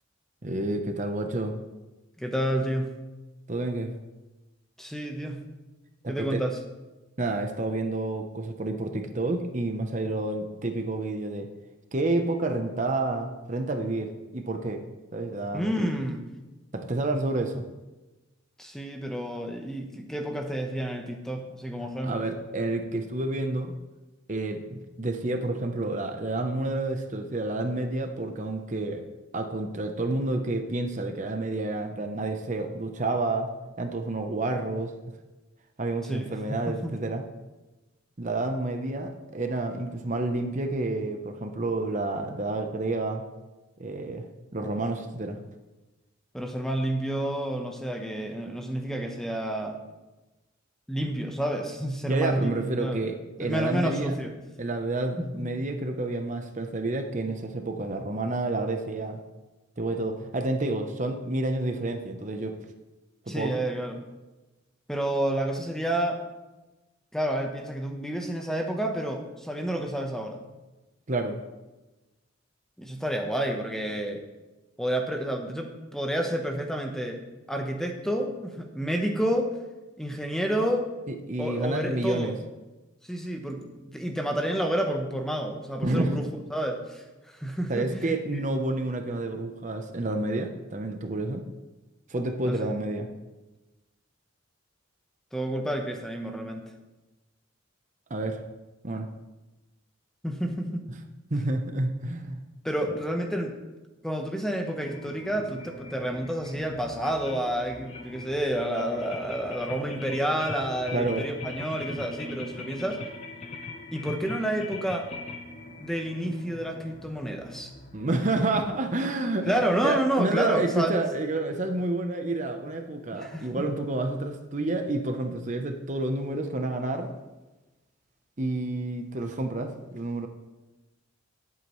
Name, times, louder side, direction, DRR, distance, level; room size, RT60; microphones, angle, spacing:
voice 1, 0.4-1.6 3.5-3.9 6.0-6.4 7.2-11.5 11.9-14.8 15.1-15.9 16.7-17.6 22.0-23.7 24.3-29.0 29.3-33.5 33.8-34.9 35.8-37.2 38.2-43.2 43.8-45.4 52.1-54.1 54.6-59.2 59.8-62.5 63.3-63.5 71.1-71.4 81.1-82.3 85.8-86.2 87.7-91.5 92.1-93.1 98.1-98.4 98.8-99.1 101.3-102.4 102.9-103.0 110.9-111.2 117.9-127.1 128.4-130.3, right 2 dB, 40° right, 5 dB, 0.8 m, -29 dB
voice 2, 2.2-3.0 4.8-5.5 6.1-6.6 15.5-16.3 18.6-22.3 36.1-36.9 46.3-49.8 50.9-53.1 53.4-54.3 63.3-64.0 64.9-66.2 67.1-70.4 72.8-74.2 74.8-77.2 77.5-79.5 80.0-80.8 81.4-82.3 83.1-88.4 92.4-92.7 95.3-96.7 100.2-100.8 102.6-103.6 104.0-113.0 113.9-115.1 115.8-117.7 119.4-120.9 123.1-123.6, right 1 dB, ahead, 3 dB, 1.0 m, -30 dB
sound 1, 104.8-118.7, left 2 dB, 30° left, 0.8 m, -41 dB
17.5 x 8.4 x 3.2 m, 1.1 s
head